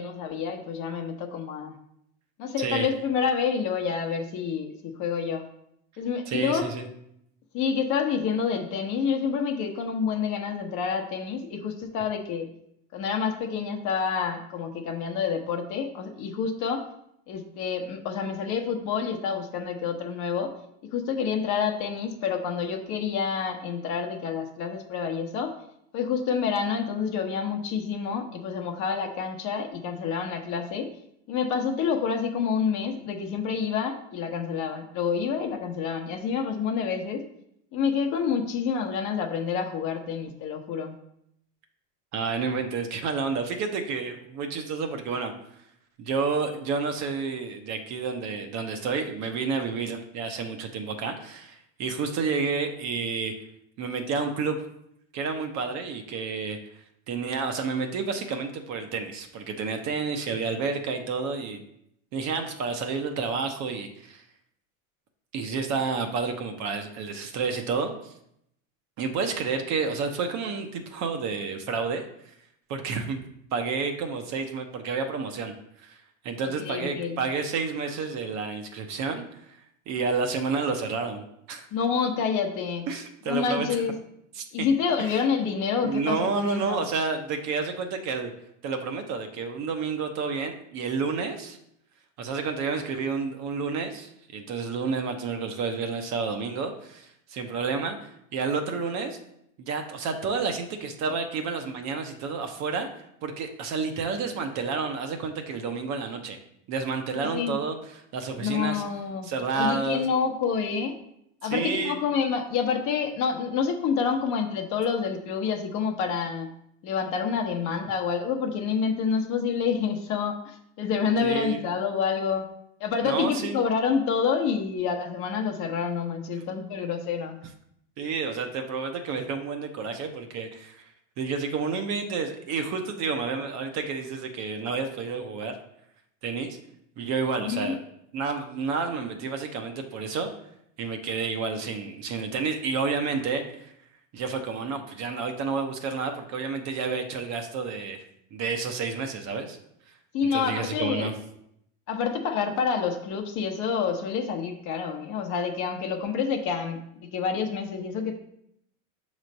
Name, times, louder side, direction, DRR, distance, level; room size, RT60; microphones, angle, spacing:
voice 1, 0.0-1.8 2.4-5.4 6.0-6.7 7.5-12.5 12.9-16.8 17.3-20.5 20.9-25.5 25.9-30.9 31.3-37.2 37.7-41.0 76.4-77.2 81.7-82.9 83.3-83.9 84.5-86.8 107.2-107.6 108.4-111.0 111.4-116.5 116.8-122.5 122.8-127.4 137.4-137.7 150.1-151.1 151.9-158.2, left 6 dB, 45° left, 4 dB, 0.9 m, -28 dB
voice 2, 2.6-2.9 6.3-6.9 42.1-45.3 46.0-53.3 53.8-54.6 55.1-56.6 57.1-61.6 62.1-64.2 65.3-67.9 69.0-72.0 72.7-73.2 73.5-75.5 75.8-76.0 76.2-81.6 82.9-83.7 84.4-84.7 85.0-85.2 85.8-88.3 88.6-91.6 92.2-99.2 99.6-102.9 103.2-106.4 106.7-107.8 108.1-108.8 109.2-110.0 111.4-112.0 121.2-121.6 123.0-123.6 128.0-130.9 131.2-135.6 136.2-136.6 137.0-137.8 138.1-140.3 140.8-143.7 144.1-148.0 148.3-149.6 150.3-151.1, right 5 dB, 45° right, 5 dB, 0.8 m, -30 dB
6.4 x 3.2 x 5.2 m, 0.75 s
supercardioid pair, 140°, 40 cm